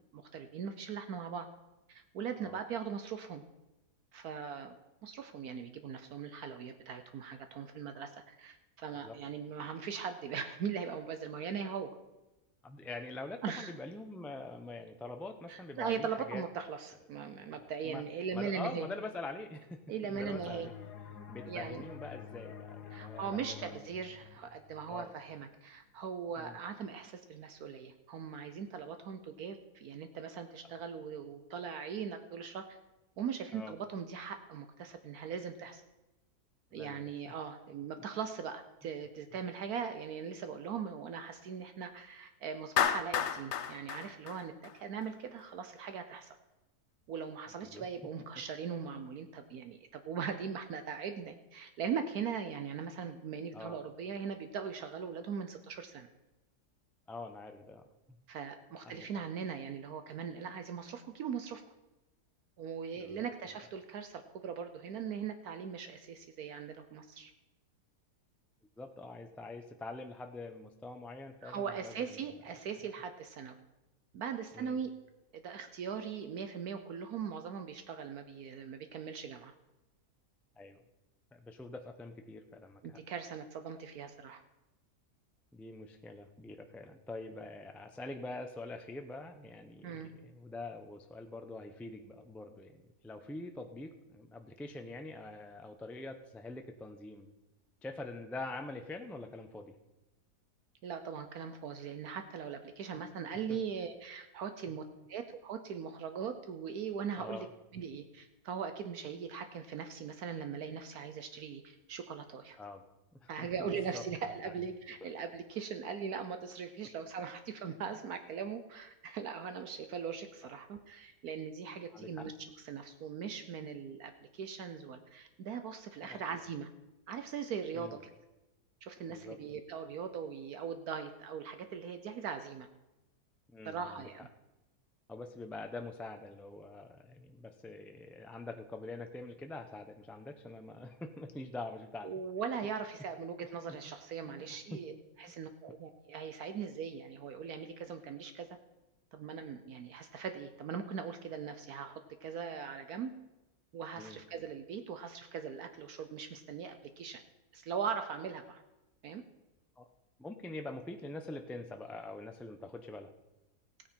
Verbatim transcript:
مغتربين ما فيش إلا إحنا مع بعض، ولادنا بقى بياخدوا مصروفهم، فمصروفهم يعني بيجيبوا لنفسهم الحلويات بتاعتهم، حاجاتهم في المدرسة، فما بالضبط. يعني ما ما فيش حد يبقى مين اللي هيبقى مبذر؟ ما هو يا أنا يا هو. عند يعني الأولاد طبعًا بيبقى ليهم ما يعني طلبات مثلًا بيبقى لأ هي عايزين طلباتهم ما حاجات ببتخلص م م مبدئيًا ما إلى ما ما لا لا آه، ما ده نهاية، اللي باسأل عليه إلى ما ده لا اللي باسأل نهاية، عليه، يعني بتفهّميهم بقى إزاي بقى؟ يعني هو هو مش لو تبذير قد ما هو آه. هافهّمك، هو إمم. عدم إحساس بالمسؤولية، هُم عايزين طلباتهم تُجاب، يعني أنت مثلًا تشتغل و وطالع عينك طول الشهر، وهُم شايفين آه. طلباتهم دي حق مُكتسب إنها لازم تحصل، لازم تحصل. يعني آه، ما بتخلصش بقى ت ت تعمل حاجة يعني أنا لسه باقول لهم هو أنا حاسين إن إحنا آآ مصباح علاء الدين، يعني عارف اللي هو هنتّكى نعمل كده خلاص الحاجة هتحصل، ولو ما حصلتش بقى بالضبط. يبقوا مكشّرين ومعمولين طَب يعني طَب وبعدين ما إحنا تعبنا، لعلمك هنا يعني أنا مثلًا بما إني في دولة آه. أوروبية هنا بيبدأوا يشغّلوا ولادهم من ستاشر سَنة. آه، أنا عارف ده آه، عندِك فمختلفين حق. عننا يعني اللي هو كمان لأ عايزين مصروفكم جيبوا مصروفكم، واللي أنا بالضبط، بالضبط. اكتشفته الكارثة الكبرى برضه هنا، إن هنا التعليم مش أساسي زي عندنا في مصر. بالضبط آه، عايز ت عايز تتعلّم لحد مستوى معيّن هو فعلًا أساسي، لازم أساسي لحد الثانوي، بعد إمم. الثانوي ده اختياري مِيّة في المِيّة وكلّهم معظمهم بيشتغل ما بي ما بيكمّلش جامعة. أيوه، ب باشوف ده في أفلام كتير فعلًا معاكِ دي حق. كارثة أنا اتصدمت فيها صراحة. دي مشكلة كبيرة فعلًا. طيب آآ هاسألِك بقى سؤال أخير بقى إمم. يعني وده وسؤال برضه هيفيدِك بقى برضه يعني، لو في تطبيق application يعني آآ أو طريقة تسهّل لِك التنظيم، شايفة إن ده عملي فعلًا والّا كلام فاضي؟ لأ طبعًا كلام فاضي، لإن حتى لو الapplication مثلًا قال لي حُطّي المنتجات وحُطّي المخرجات وإيه وأنا هاقول لِك آه. تعملي إيه، فهو أكيد مش هييجي يتحكّم في نَفْسي مثلًا لمّا ألاقي نَفْسي عايزة أشتري شوكولاتاية، آه، فهاجي أقول لنَفْسي بالضبط لأ عندِك حق. الأبل الapplication قال لي لأ ما تصرفيش لو سمحتِ فأنا هاسمع كلامه، لأ هو أنا مش شايفاه logic صراحة، لإن دي حاجة عندِك بتيجي من حق. الشخص نَفْسه مش من الapplications ولا ده بُص في الآخر أكيد. عزيمة، عارف زيه زي الرياضة إمم. كده، شُفت الناس اللي بالضبط. بيبدأوا رياضة وي أو الdiet أو الحاجات اللي هي دي عايزة عزيمة، إمم، صراحة عندِك يعني. حق. هو بس بيبقى أداة مساعدة اللي هو يعني بس عندك القابلية إنّك تعمل كده هاساعدك، مش عندكش أنا ما ما ليش دعوة مش بتاعتي. ولا هيعرف يساعد من وجهة نظري الشخصية معلش، بحيث إن هو يعني هيساعدني إزاي يعني هو يقول لي اعملي كذا وما تعمليش كذا، طَب ما أنا م يعني هاستفاد إيه؟ طَب ما أنا ممكن أقول كده لنَفْسي هاحُط كذا على جنب إمم. وهاصرف كذا للبيت وهاصرف كذا للأكل والشرب، مش مستنية application بس لو أعرف أعملها بقى، فاهم؟ آه، ممكن يبقى مفيد للناس اللي بتنسى بقى أو الناس اللي ما بتاخدش بالها.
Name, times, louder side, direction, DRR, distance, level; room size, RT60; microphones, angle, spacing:
voice 1, 0.1-1.5 1.9-3.4 4.1-4.8 5.0-12.0 13.4-13.7 15.5-18.9 19.9-20.7 21.4-21.8 22.9-32.8 33.2-35.8 36.7-46.4 47.1-56.1 58.3-61.6 62.6-67.3 71.4-73.6 74.1-74.9 75.3-79.5 82.8-84.4 89.8-90.1 100.8-107.5 107.7-112.6 113.3-122.3 122.6-126.7 127.1-128.0 128.8-132.7 133.6-134.3 142.0-144.9 145.2-148.5 149.1-153.1 153.7-157.2 157.5-158.6 159.0-159.2, right 7 dB, 70° right, 8 dB, 1.2 m, -40 dB
voice 2, 12.6-16.4 17.8-18.0 18.3-20.7 21.3-23.9 24.9-25.1 26.4-26.6 33.5-33.7 36.8-37.0 47.6-47.8 53.5-53.8 57.1-57.9 58.8-59.1 63.0-63.3 68.8-72.2 74.5-74.8 80.6-80.8 81.3-83.0 85.5-92.8 93.0-97.3 97.8-99.8 107.2-107.5 112.6-112.8 113.2-113.7 113.9-114.0 114.4-114.5 121.9-122.3 126.0-126.2 127.7-128.0 129.1-129.4 133.5-134.1 135.1-142.1 143.7-143.8 144.2-144.8 154.0-154.2 159.8-159.9 160.2-163.1, left 2 dB, ahead, 6 dB, 0.3 m, -45 dB
sound 1, 20.2-25.6, left 8 dB, 85° left, 1.5 m, -49 dB
Clapping, 42.8-45.1, left 8 dB, 60° left, 0.8 m, -32 dB
16.5 x 9.3 x 4.4 m, 1.0 s
omnidirectional pair, 1.7 m